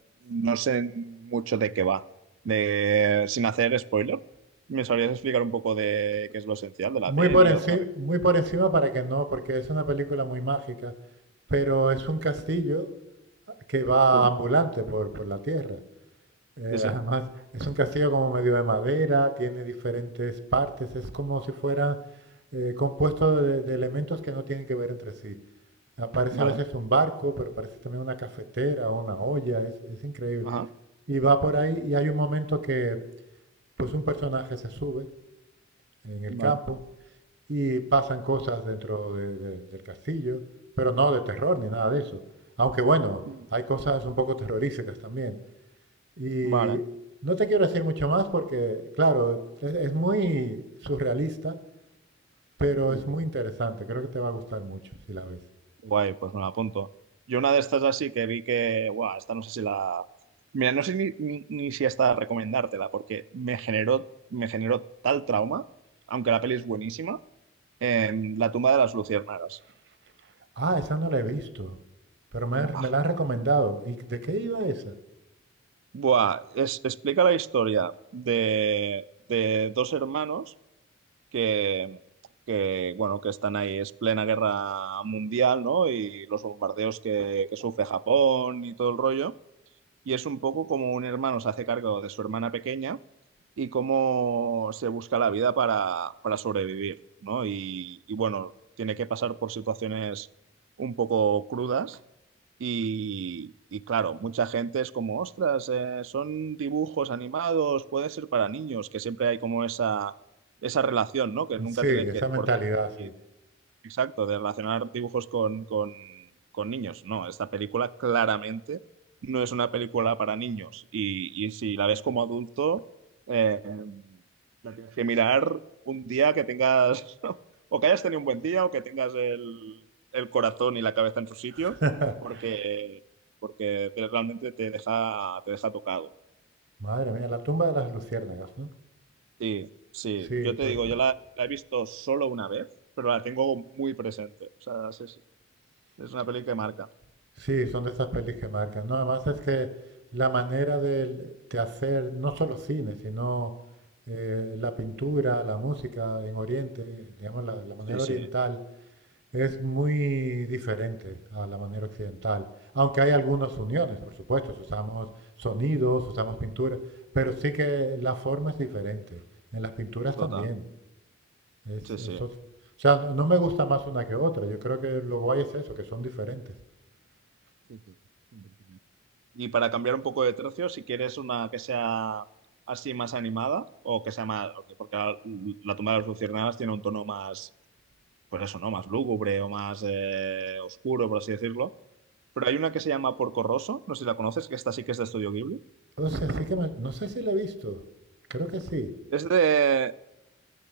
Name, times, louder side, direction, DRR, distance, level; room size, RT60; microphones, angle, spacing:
voice 1, 0.3-2.0 2.4-4.2 4.7-7.6 14.1-14.3 16.7-17.0 26.3-26.6 30.4-30.7 36.3-36.6 46.4-46.8 52.9-53.2 55.8-56.9 57.3-60.1 60.5-64.0 64.3-65.6 66.1-67.2 67.8-69.6 72.6-72.9 75.9-79.0 79.3-80.5 81.3-82.0 82.5-89.3 90.1-93.0 93.6-97.0 97.2-98.5 98.8-100.3 100.8-102.0 102.6-110.1 110.6-112.0 112.4-112.5 113.0-113.1 113.8-116.3 116.5-118.8 119.2-122.8 123.3-124.2 124.6-125.6 125.9-127.4 127.7-129.8 130.1-131.8 132.2-133.0 133.4-136.1 139.4-139.7 139.9-142.7 143.0-145.1 146.0-146.9 157.9-158.3 170.2-170.5 171.8-172.2 177.7-177.8 178.3-178.4 178.7-178.8 179.4-182.2 182.7-184.6 184.9-187.5 188.3-191.7 192.4-195.6 199.1-199.9, right 7 dB, 90° right, 18 dB, 0.4 m, -27 dB
voice 2, 7.1-10.9 11.5-12.9 13.7-15.8 16.6-17.2 17.5-22.0 22.5-25.4 26.0-28.3 28.5-30.5 31.1-33.0 33.8-35.1 36.0-36.8 37.5-40.4 40.8-42.2 42.6-43.2 43.5-45.4 46.2-46.8 47.2-51.6 52.6-54.8 55.1-55.4 70.6-71.8 72.3-74.8 111.8-113.1 131.8-132.5 136.8-138.7 140.3-140.7 147.4-149.7 150.1-153.5 154.1-158.6 159.3-162.5 162.7-165.1 165.4-166.8 167.1-169.2 169.5-170.6 171.7-172.3 172.8-176.4 196.0-197.8 198.3-198.9, right 2 dB, 60° right, 13 dB, 1.0 m, -27 dB
14.0 x 6.8 x 8.4 m, 0.96 s
head